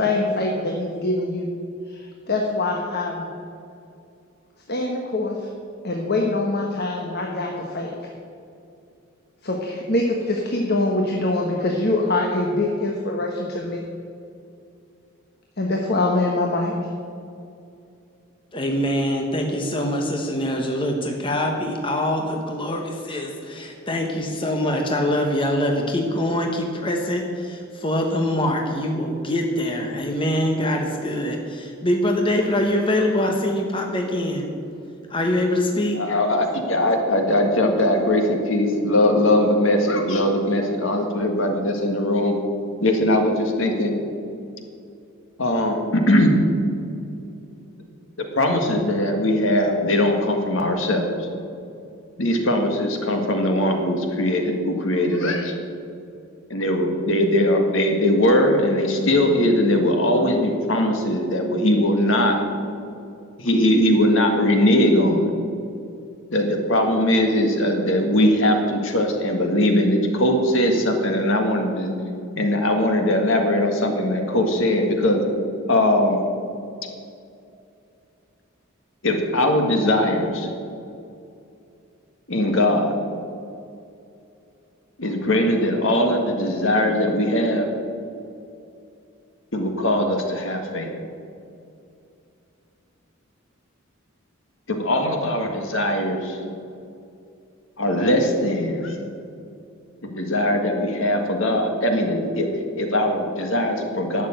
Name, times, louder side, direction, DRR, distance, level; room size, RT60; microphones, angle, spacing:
voice 1, 0.0-1.5 1.9-2.0 2.3-3.3 4.7-5.4 5.8-7.9 9.4-13.8 15.6-16.7, left 2 dB, 50° left, 0 dB, 1.2 m, -24 dB
voice 2, 18.5-34.5 35.1-36.0, left 1 dB, 25° left, 2 dB, 1.1 m, -24 dB
voice 3, 35.9-42.4 42.8-43.9 45.4-46.4 48.2-51.3 52.2-55.5 56.5-62.4 63.4-65.2 66.3-71.9 72.3-75.2 75.7-76.2 79.0-80.5 82.3-83.0 85.0-87.7 89.5-90.9 94.7-96.4 97.8-98.9 100.0-102.5 102.8-104.3, left 1 dB, 65° left, 4 dB, 1.8 m, -20 dB
11.5 x 7.3 x 8.9 m, 2.5 s
head